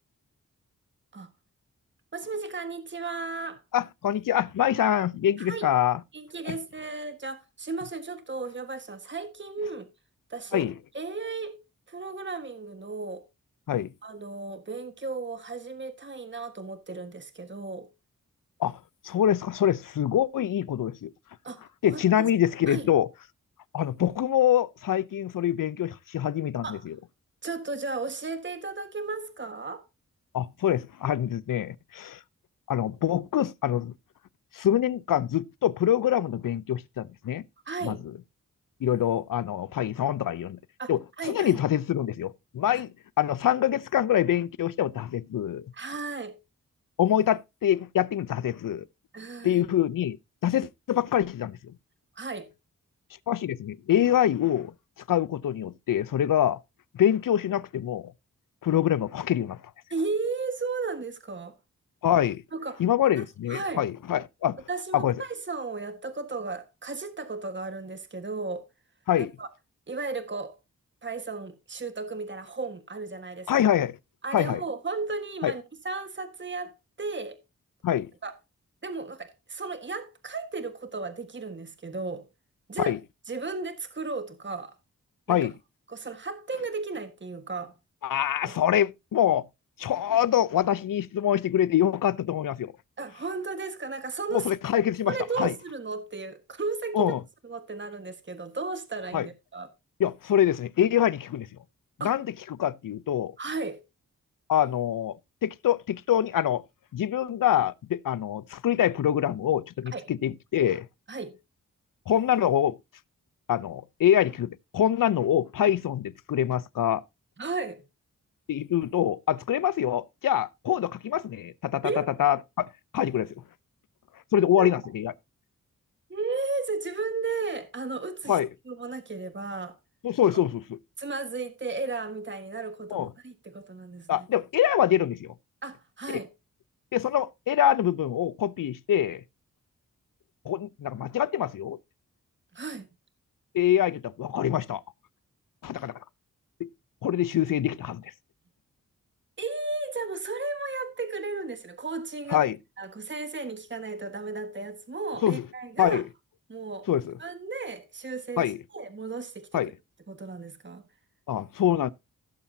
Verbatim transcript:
あ、もしもし、こんにちは。あ、こんにちは。あ、舞さん、元気ですはい、か？元気です。じゃあ、すいません。ちょっと、平林さん、最近、私、エーアイはい、プログラミングの、はい。あの、勉強を始めたいなと思ってるんですけど、あ、そうですか。それ、すごいいいことですよ。あ、で、ち本当ですか？なみにですけはい。れど、あの、僕も最近それ勉強し始めたんですあ、よ。ちょっとじゃあ、教えていただけますか？あ、そうです。あのですね、あの、僕、あの、数年間ずっとプログラムの勉強してたんですね。はい。まず、いろいろ、あの、Python とかいろんな。あ、でも、はい、はい。常に挫折するんですよ。毎、あの、さんかげつかんぐらい勉強しても挫折。はい。思い立ってやってみる挫折うっていうふん。うに、挫折ばっかりしてたんですよ。はい。しかしですね、エーアイ を使うことによって、それが勉強しなくても、プログラムを書けるようになったんですええー、そうなんですか？よ。はい。なんか、今までですね、はい。はい、はい。あ、あ、私も ごめんなさい。Python をやったことが、かじったことがあるんですけど、はい。なんか、いわゆるこう、Python 習得みたいな本あるじゃないですはい、か。はい、はい。あはい、はい。れを本当に今はい。に、さんさつやって、はい。なんか、でもなんか、そのや、書いてることはできるんですけど、じゃあはい。自分で作ろうとか、なんか、はい。こうその発展ができないっていうか、ああ、それ、もう、ちょうど私に質問してくれてよかったと思いますよ。あ、本当ですか？なんかその先、もうそれ解決しました。これどうはい。するのっていう、この先どううん。するのってなるんですけど、どうしたらいいんはい。ですか？いや、それですね、エーアイ に聞くんですよ。あ、なんで聞くかっていうと、はい。あの、適当、適当に、あの、自分がで、あの、作りたいプログラムをちょっと見はい。つけてきて、はい。こんなのを、あの、エーアイ に聞くて、こんなのを Python で作れますかはい。って言うと、あ、作れますよ。じゃあ、コード書きますね。たたたたたえ、た、あ書いてくれるんですよ。それで終わりなんですよ、エーアイ。えー、じゃあ自分で、あの、打つ必はい。要もなければ、そうそうそうそうそう。つまずいてエラーみたいになることもうん。ないってことなんですあ、ね。でもエラーは出るんですよ。あ、はで、い。で、そのエラーの部分をコピーして、ここなんか間違ってますよ。はい。エーアイ と言ったら分かりました。カタカタカタ。でこれで修正できたはずです。えー、じゃあもうそれもやってくれるんですね。コーチングみたいはい。な、こう先生に聞かないとダメだったやつも そうです。エーアイ がはい。もう自そうです。分で修正しはい。て戻してきてくれるはい。ってことなんですか？あ、そうなん。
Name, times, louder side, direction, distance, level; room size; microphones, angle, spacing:
voice 1, 2.1-3.6 5.4-5.7 6.1-9.9 10.3-10.7 10.9-11.6 11.9-13.2 14.0-17.9 21.4-21.6 21.9-22.3 22.7-22.8 26.6-26.8 27.4-29.8 37.6-38.0 40.8-40.9 41.2-41.6 42.7-42.8 45.7-46.4 49.1-49.6 52.1-52.5 59.9-61.5 62.5-62.8 63.2-63.8 64.7-68.6 69.2-69.5 69.9-70.6 71.0-73.5 74.2-76.7 77.0-77.4 78.2-78.4 78.8-82.2 82.7-83.0 83.3-84.7 85.3-85.5 85.9-87.7 88.4-88.6 93.0-94.5 95.0-97.1 97.4-99.7 102.0-102.1 103.4-103.8 109.9-110.0 111.1-111.4 117.4-117.8 121.8-122.1 124.6-124.7 126.1-128.4 128.7-129.8 131.0-134.3 135.6-136.3 142.5-142.9 149.4-152.5 152.8-156.0 156.5-156.9 157.2-159.6 160.1-160.8, right 3 dB, 35° right, 1.5 m, -34 dB
voice 2, 3.7-6.0 6.5-6.6 10.5-10.7 13.7-13.9 18.6-18.8 19.0-21.1 21.8-23.1 23.7-26.9 30.3-32.2 32.7-33.9 34.5-37.4 37.8-38.0 38.8-40.6 40.9-42.9 43.2-45.6 47.0-48.9 49.4-50.2 50.4-51.7 53.3-54.7 55.1-56.6 56.9-58.1 58.6-59.6 62.0-62.4 62.8-64.6 64.9-65.1 69.1-69.3 73.5-74.0 74.3-74.6 75.4-75.5 77.8-78.1 82.9-83.0 85.3-85.5 88.0-89.5 89.8-92.7 94.3-95.5 96.9-97.2 99.1-99.3 100.0-101.5 102.0-103.3 104.5-106.6 106.9-110.9 112.1-112.8 113.5-117.0 118.5-121.9 122.2-123.3 124.3-125.1 128.3-128.5 130.0-130.8 132.9-133.1 134.1-135.3 136.1-136.2 136.9-139.2 140.5-141.8 143.5-144.8 145.6-146.0 146.6-146.7 147.0-148.1 152.3-152.6 155.2-155.4 155.8-156.0 156.9-157.1 158.4-158.6 159.5-159.7 161.3-161.9, left 11 dB, 70° left, 0.6 m, -25 dB
16.5 x 7.1 x 2.7 m
cardioid pair, 40°, 34 cm